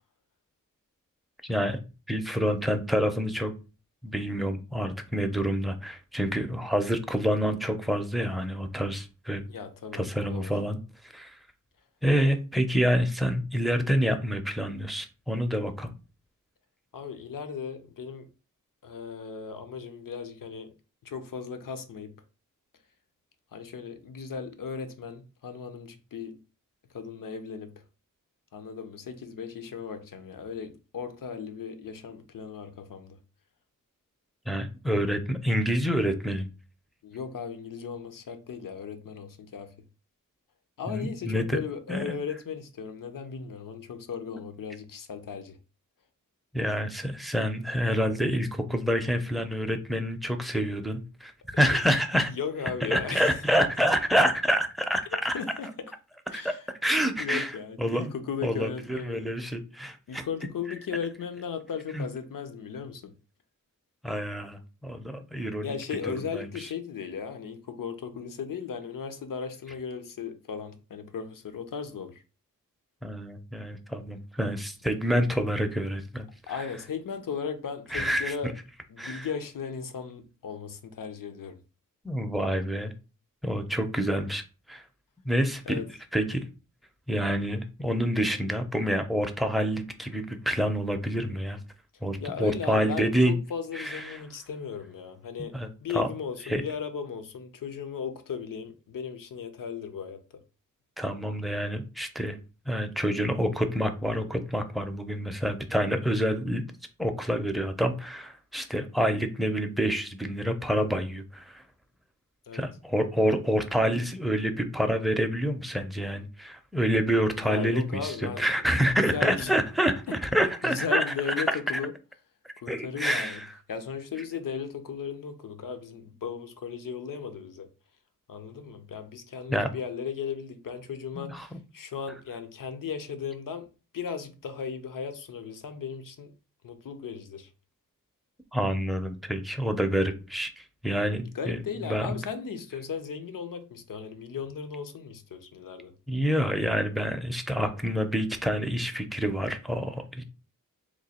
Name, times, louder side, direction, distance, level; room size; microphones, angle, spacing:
voice 1, 1.4-1.8 2.1-3.5 4.0-9.4 9.9-10.8 11.1-11.4 12.0-15.9 34.5-36.5 40.9-41.6 41.9-42.2 46.5-52.3 52.9-55.3 56.3-56.5 56.8-58.1 58.4-60.2 61.9-62.1 64.0-65.7 66.3-66.5 73.0-76.2 77.9-78.3 79.0-79.3 82.0-82.9 83.4-84.4 84.7-84.8 85.2-85.8 86.1-86.4 87.1-91.6 92.0-93.4 93.7-94.2 95.5-95.7 95.9-96.1 96.5-96.6 101.0-102.4 102.7-106.6 107.0-111.6 112.5-121.6 122.7-123.4 129.5-129.7 131.2-131.6 138.5-142.2 146.1-150.2, equal, ahead, 0.5 m, -27 dB
voice 2, 9.5-10.5 16.9-18.3 18.8-20.7 21.0-22.2 23.5-26.4 26.9-27.7 28.5-33.2 37.0-39.7 40.8-45.6 51.7-51.8 52.2-53.4 55.3-55.9 56.3-56.6 57.0-59.3 60.1-63.2 65.6-72.2 76.5-78.5 78.9-81.6 85.7-85.9 92.2-100.2 112.5-112.7 117.3-118.5 118.7-119.5 120.6-121.9 122.6-123.4 123.7-127.7 128.3-133.7 133.9-136.3 136.6-137.5 141.2-145.9, left 6 dB, 75° left, 0.6 m, -36 dB
3.0 x 2.2 x 4.2 m
wide cardioid pair, 85°, 33 cm